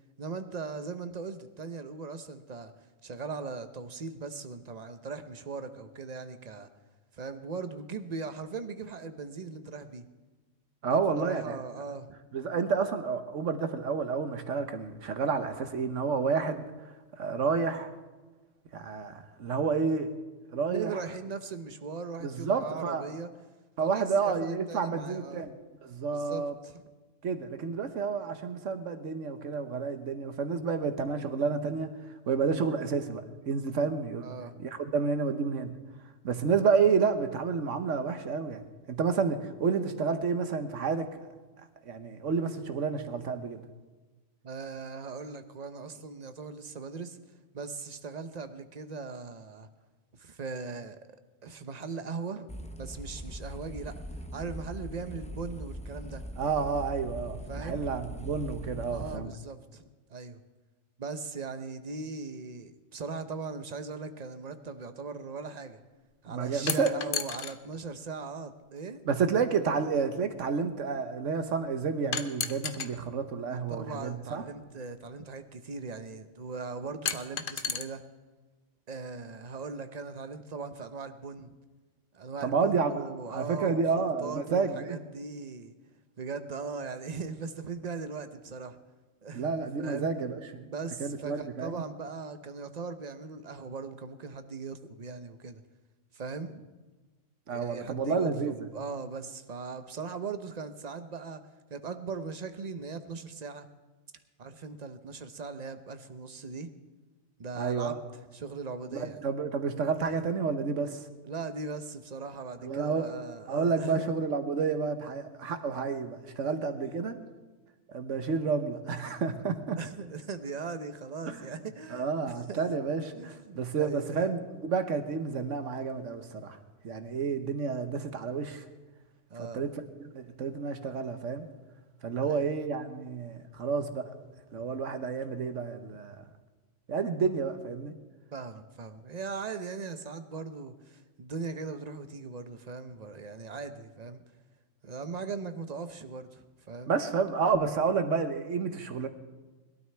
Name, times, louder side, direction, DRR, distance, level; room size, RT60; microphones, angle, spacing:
voice 1, 0.2-6.7 7.1-10.0 10.8-12.1 20.7-23.3 23.8-25.4 26.1-26.8 34.2-34.6 44.4-47.2 47.5-49.7 50.2-51.0 51.4-52.5 52.8-53.9 54.3-56.2 57.4-58.0 58.9-59.8 60.1-60.4 61.0-65.8 66.2-69.0 73.7-78.0 78.9-81.5 82.1-85.7 86.2-88.8 89.2-90.1 90.7-95.6 96.1-96.6 97.5-101.4 101.7-103.7 104.4-106.7 107.4-108.0 108.3-109.2 110.0-110.1 111.2-114.1 116.4-116.7 119.8-122.6 123.1-124.3 129.3-129.7 132.3-132.4 138.3-144.2 144.8-146.9, right 4 dB, 40° right, 9 dB, 0.7 m, -39 dB
voice 2, 10.8-11.6 12.3-16.6 17.2-17.9 18.7-20.1 20.5-20.9 22.2-23.0 23.8-25.5 25.8-26.5 27.2-31.9 32.3-34.3 34.6-35.7 36.2-38.6 38.9-41.1 41.9-43.6 56.4-59.3 66.3-66.9 69.1-74.4 82.4-83.0 83.3-85.0 89.3-90.6 91.0-91.8 97.5-98.6 107.6-108.0 109.0-111.0 112.6-113.1 113.5-117.2 117.9-119.8 121.3-121.5 121.9-126.6 126.8-128.6 129.4-131.5 132.0-134.1 134.5-136.2 136.9-137.9 146.9-149.1, right 5 dB, 70° right, 9 dB, 1.3 m, -30 dB
Flame Loop, 52.5-59.2, equal, 10° left, 0.4 m, -41 dB
sound 1, 66.7-67.6 68.8-68.9 72.1-72.9 74.4-74.5 77.1-77.8, left 7 dB, 50° left, 0.8 m, -32 dB
21.0 x 12.5 x 3.4 m, 1.3 s
omnidirectional pair, 1.4 m